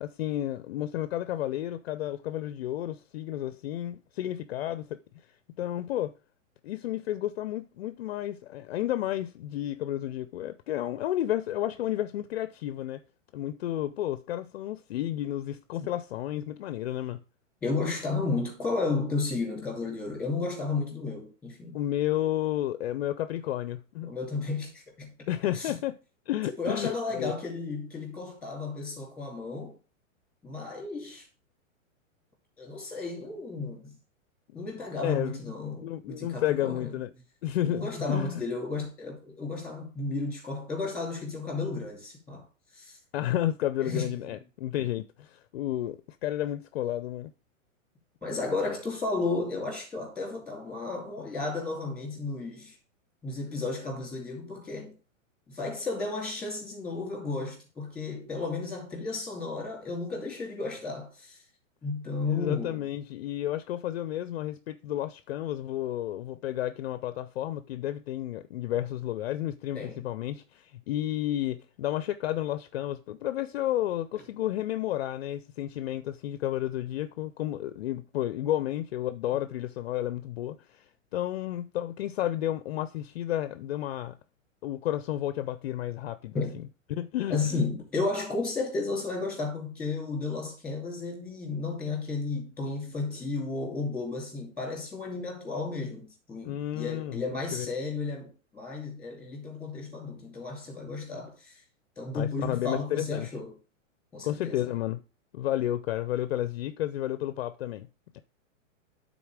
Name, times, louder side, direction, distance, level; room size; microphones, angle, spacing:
voice 1, 0.0-5.0 5.6-6.1 6.6-13.0 13.3-17.2 21.7-24.1 25.3-26.0 26.3-27.3 35.0-35.4 35.8-37.1 37.4-38.4 43.1-47.3 62.3-80.9 81.1-84.2 84.6-86.4 86.9-87.5 96.4-97.2 97.5-97.7 102.1-103.3 104.2-105.0 105.3-107.9 108.1-108.2, left 13 dB, 50° left, 0.5 m, -31 dB
voice 2, 17.6-21.8 24.0-25.3 25.5-25.7 26.6-29.7 30.4-31.3 32.6-34.0 34.5-36.9 37.7-42.5 42.7-43.0 43.8-44.1 48.2-52.8 53.2-55.0 55.5-61.4 61.8-62.8 69.7-70.0 86.3-86.6 87.3-101.6 102.0-103.6 104.1-104.6, left 3 dB, 5° left, 2.6 m, -33 dB
9.3 x 4.0 x 4.7 m
hypercardioid pair, 155°, 40 cm